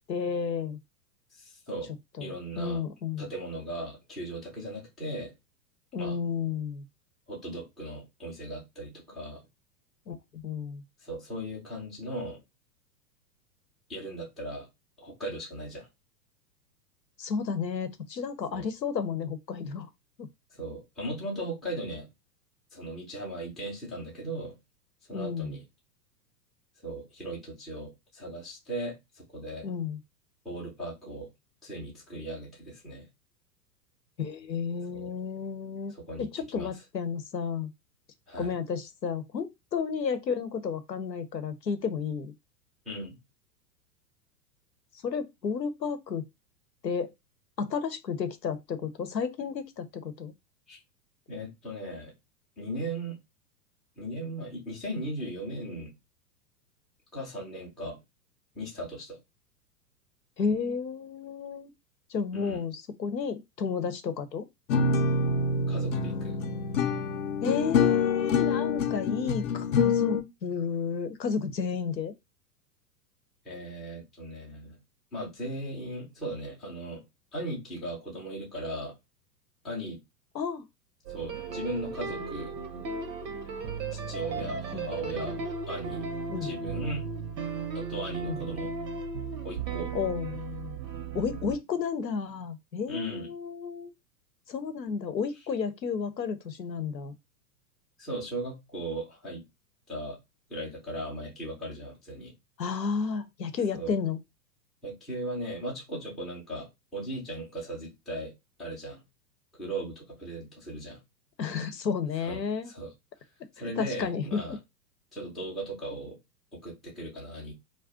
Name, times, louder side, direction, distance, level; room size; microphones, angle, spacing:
voice 1, 0.1-0.8 2.2-3.3 5.9-6.8 10.1-10.8 17.2-19.9 20.2-20.3 25.1-25.6 29.6-30.0 34.2-35.9 36.2-37.7 38.4-42.3 45.0-46.2 46.8-47.1 47.6-50.3 60.4-61.7 62.1-64.5 67.4-72.1 80.3-80.6 84.7-84.9 86.3-86.5 88.2-88.4 89.9-90.8 91.1-93.9 94.5-97.1 102.6-104.2 111.4-112.7 113.8-114.4, left 6 dB, 90° left, 0.7 m, -32 dB
voice 2, 1.3-1.9 2.2-2.8 3.2-5.3 6.0-6.2 7.3-9.4 11.0-12.4 13.9-14.7 15.0-15.9 18.5-18.7 20.5-22.1 22.7-24.6 25.1-25.6 26.8-29.7 30.4-31.3 31.6-33.1 34.9-35.1 35.9-36.3 36.5-36.7 38.3-38.5 42.8-43.2 50.7-50.8 51.3-52.1 52.6-53.2 54.0-55.9 57.1-58.0 58.5-59.2 62.3-62.6 65.7-66.4 73.4-74.8 75.1-77.0 77.3-78.9 79.6-80.0 81.1-82.5 83.9-85.4 85.7-86.1 86.4-87.1 87.7-88.7 89.4-89.9 92.9-93.3 98.0-99.4 99.9-100.2 100.5-102.3 103.7-103.9 104.8-108.3 108.6-109.0 109.6-111.0 112.2-112.9 113.5-114.6 115.1-116.2 116.5-117.5, right 1 dB, ahead, 0.3 m, -37 dB
sound 1, 64.7-70.2, left 5 dB, 50° left, 0.5 m, -26 dB
sound 2, 81.0-91.6, right 4 dB, 80° right, 0.8 m, -36 dB
2.5 x 2.1 x 3.5 m
figure-of-eight pair, 100°, 49 cm